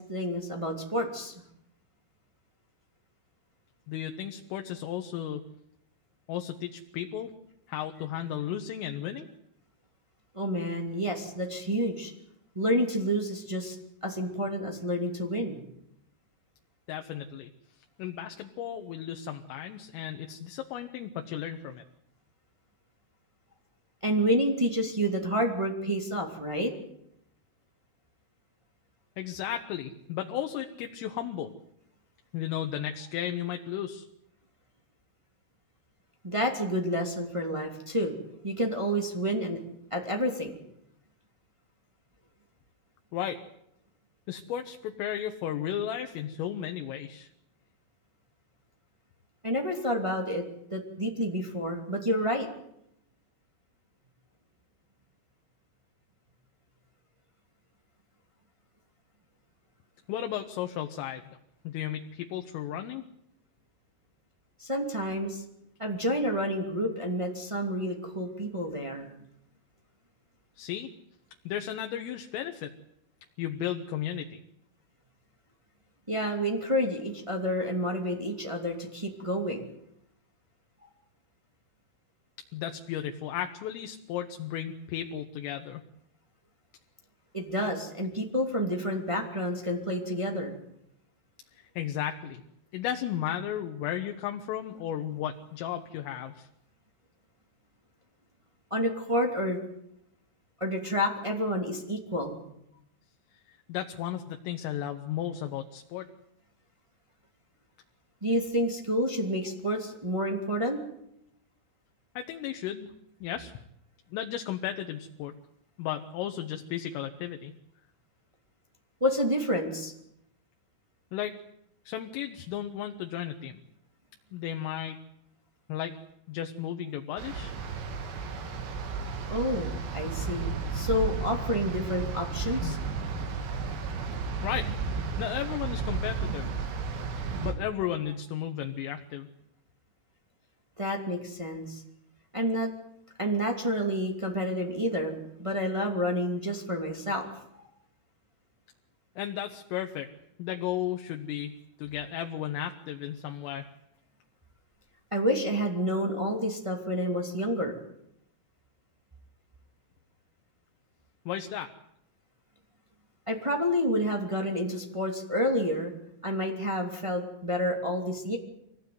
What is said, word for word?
things about sports. Do you think sports is also also teach people how to handle losing and winning? Oh man, yes, that's huge. Learning to lose is just as important as learning to win. Definitely. In basketball, we lose sometimes, and it's disappointing, but you learn from it. And winning teaches you that hard work pays off, right? Exactly. But also, it keeps you humble. You know, the next game you might lose. That's a good lesson for life too. You can always win and at everything. Right. The sports prepare you for real life in so many ways. I never thought about it that deeply before, but you're right. What about social side? Do you meet people through running? Sometimes I've joined a running group and met some really cool people there. See, there's another huge benefit. You build community. Yeah, we encourage each other and motivate each other to keep going. That's beautiful. Actually, sports bring people together. It does, and people from different backgrounds can play together. Exactly. It doesn't matter where you come from or what job you have. On the court or or the track, everyone is equal. That's one of the things I love most about sport. Do you think schools should make sports more important? I think they should, yes. Not just competitive sport, but also just physical activity. What's the difference? Like, some kids don't want to join a team. They might like just moving their bodies. Oh, I see. So offering different options? Right. Not everyone is competitive, but everyone needs to move and be active. That makes sense. I'm not I'm naturally competitive either, but I love running just for myself. And that's perfect. The goal should be to get everyone active in some way. I wish I had known all this stuff when I was younger. Why is that? I probably would have gotten into sports earlier. I might have felt better all this year.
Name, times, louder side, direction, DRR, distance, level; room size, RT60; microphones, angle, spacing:
voice 1, 0.1-1.3 10.3-12.1 12.5-13.8 14.0-15.6 24.0-26.7 36.2-38.1 38.4-39.6 39.9-40.5 49.4-50.4 50.7-52.5 64.6-65.4 65.8-69.1 76.1-79.6 87.3-90.5 98.7-99.6 100.6-102.4 108.2-110.8 119.0-119.9 129.3-132.8 140.8-141.8 142.3-142.7 143.2-147.3 147.5-147.7 155.1-157.7 163.3-165.9 166.2-168.4, equal, 50° right, 1 dB, 0.3 m, -29 dB
voice 2, 3.9-5.5 6.3-7.3 7.7-9.3 16.9-17.5 18.0-21.8 29.2-31.5 32.3-34.1 43.1-43.4 44.3-47.3 60.1-61.2 61.7-63.0 70.6-70.9 71.5-72.7 73.4-74.4 82.5-85.8 91.5-92.4 92.7-96.5 103.7-106.1 112.2-112.9 113.2-113.5 114.1-115.3 115.8-117.5 121.1-121.4 121.9-123.6 124.3-125.0 125.7-126.0 126.3-127.5 132.4-132.8 134.1-134.7 135.2-136.5 137.4-139.3 149.2-150.1 150.4-153.7 161.3-161.7, left 10 dB, 80° left, 5 dB, 3.8 m, -34 dB
sound 1, 127.2-137.5, right 5 dB, 85° right, 5.6 m, -33 dB
26.0 x 18.0 x 9.5 m, 0.77 s
omnidirectional pair, 6.0 m